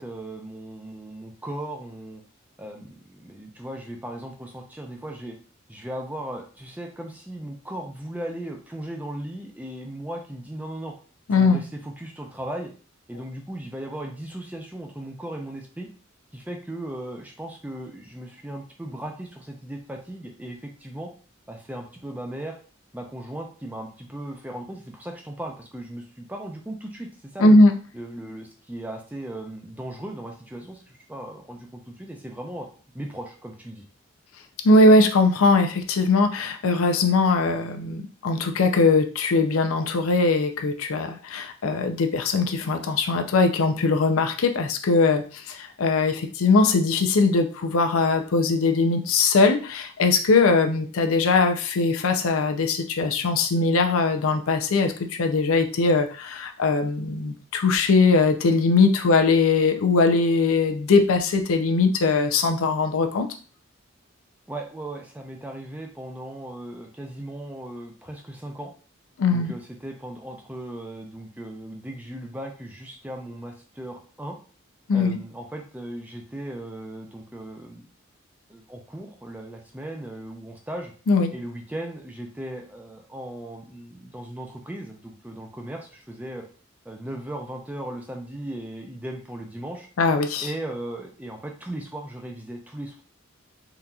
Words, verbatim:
heu, mon mon mon corps, mon, hem, tu vois, je vais par exemple ressentir des fois, je vais je vais avoir, heu, tu sais, comme si mon corps voulait aller, heu, plonger dans le lit et moi qui me dis: «Non, non, non, faut Mmh. rester focus sur le travail» et donc du coup, il va y avoir une dissociation entre mon corps et mon esprit qui fait que, heu, je pense que je me suis un petit peu braqué sur cette idée de fatigue et effectivement, bah, c'est un petit peu ma mère, ma conjointe qui m'a un petit peu fait rendre compte. C'est pour ça que je t'en parle parce que je me suis pas rendu compte tout de suite. C'est ça le Mmh mh. le le ce qui est assez, hem, dangereux dans ma situation, c'est que je me suis pas rendu compte tout de suite et c'est vraiment, heu, mes proches, comme tu le dis. Oui, ouais, je comprends effectivement. Heureusement, hem, en tout cas que tu es bien entouré et que tu as, heu, des personnes qui font attention à toi et qui ont pu le remarquer parce que, heu heu, effectivement, c'est difficile de pouvoir, heu, poser des limites seul. Est-ce que, hem, tu as déjà fait face à des situations similaires, heu, dans le passé? Est-ce que tu as déjà été, heu, hem, toucher, heu, tes limites ou aller ou aller dépasser tes limites, heu, sans t'en rendre compte? Ouais, ouais, ouais, ça m'est arrivé pendant, heu, quasiment, heu, presque cinq ans. Donc, heu, Mmh. c'était pend entre, heu, donc, heu, dès que j'ai eu le bac jusqu'à mon master un. Oui. Hem, en fait, heu, j'étais, heu, donc, heu, en cours la la semaine, heu, ou en stage et Oui. le week-end, j'étais, heu, en mmh, dans une entreprise, donc, heu, dans le commerce. Je faisais, heu heu, neuf heures-vingt heures le samedi et idem pour le dimanche Ah oui. et heu et en fait, tous les soirs, je révisais tous les soirs.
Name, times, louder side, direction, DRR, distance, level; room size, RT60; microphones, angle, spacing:
voice 1, 0.0-2.2 2.6-5.4 5.7-10.9 11.3-12.7 13.1-15.9 16.3-21.1 21.5-22.6 22.9-27.6 27.9-32.7 32.9-33.8 64.5-68.7 69.3-74.4 74.9-77.9 78.5-80.9 81.3-86.4 86.9-89.9 90.4-93.0, right 1 dB, 10° right, 2 dB, 0.4 m, -37 dB
voice 2, 11.3-11.6 27.4-27.8 34.6-63.3 69.2-69.6 74.9-75.2 81.1-81.4 90.0-90.5, left 3 dB, 85° left, 5 dB, 0.5 m, -20 dB
3.7 x 2.7 x 2.3 m, 0.38 s
head